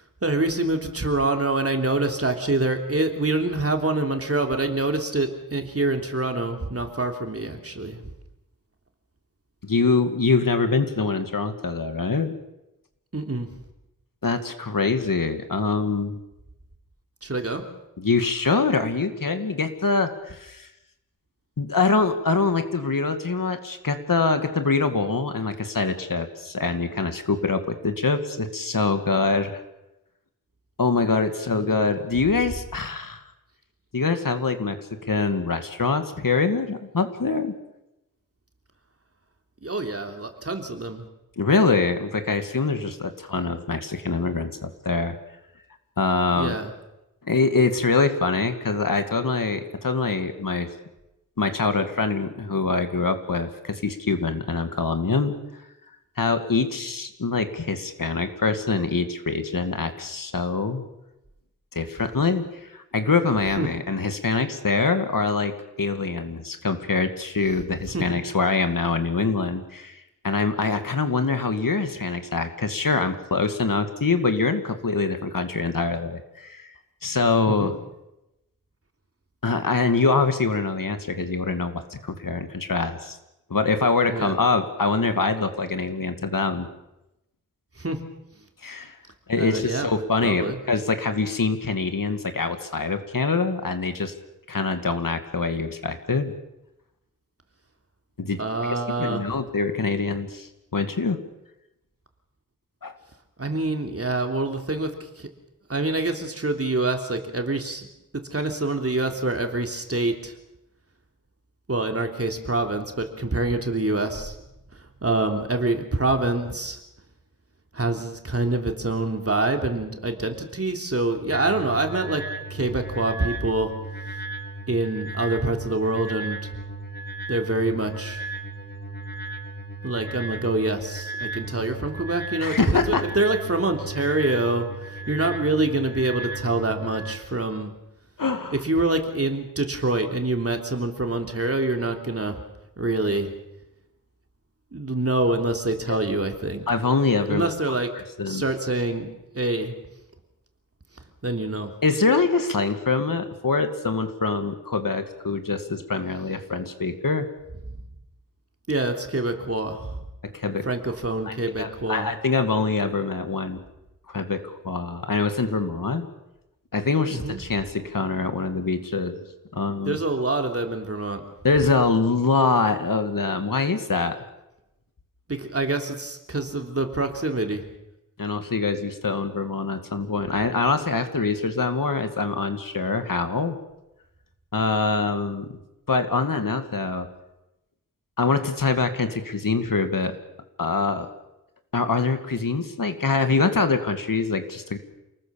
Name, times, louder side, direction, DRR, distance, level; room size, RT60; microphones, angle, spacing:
voice 1, 0.2-8.0 13.1-13.5 17.2-17.6 31.6-31.8 39.6-41.0 46.3-46.7 63.6-63.7 67.9-68.0 77.5-77.7 84.1-84.3 87.8-88.0 89.4-89.9 90.2-90.6 98.4-99.3 103.4-105.3 105.7-107.9 108.3-110.3 111.7-114.3 115.0-116.8 117.7-122.2 122.5-123.7 124.7-126.4 127.3-128.2 129.8-137.7 138.6-142.4 142.8-143.3 144.7-146.7 147.3-147.9 148.3-149.1 149.3-149.7 151.2-151.7 158.7-160.0 160.6-162.1 167.1-167.4 169.8-171.2 175.3-177.6, right 2 dB, 45° right, 5 dB, 3.3 m, -25 dB
voice 2, 9.6-12.3 14.2-16.2 18.0-20.7 21.6-29.6 30.8-33.2 33.9-37.5 41.4-45.2 46.0-46.6 47.2-50.7 51.4-55.4 56.2-60.8 61.8-76.7 77.0-77.8 79.4-83.2 83.5-86.7 88.6-89.0 89.3-94.1 94.5-96.3 98.2-98.4 99.0-101.2 102.8-102.9 132.4-133.0 138.2-138.6 145.9-146.0 146.7-147.5 148.2-148.4 151.8-157.3 160.2-160.7 161.3-163.6 164.1-166.1 166.7-169.3 169.5-170.0 171.4-174.2 178.2-183.6 184.5-185.6 185.9-187.1 188.2-190.2 190.6-191.1 191.7-194.8, left 4 dB, 90° left, 8 dB, 2.3 m, -24 dB
sound 1, 121.3-137.2, right 3 dB, 30° left, 3.6 m, -35 dB
28.5 x 19.5 x 7.1 m, 0.91 s
wide cardioid pair, 65°, 32 cm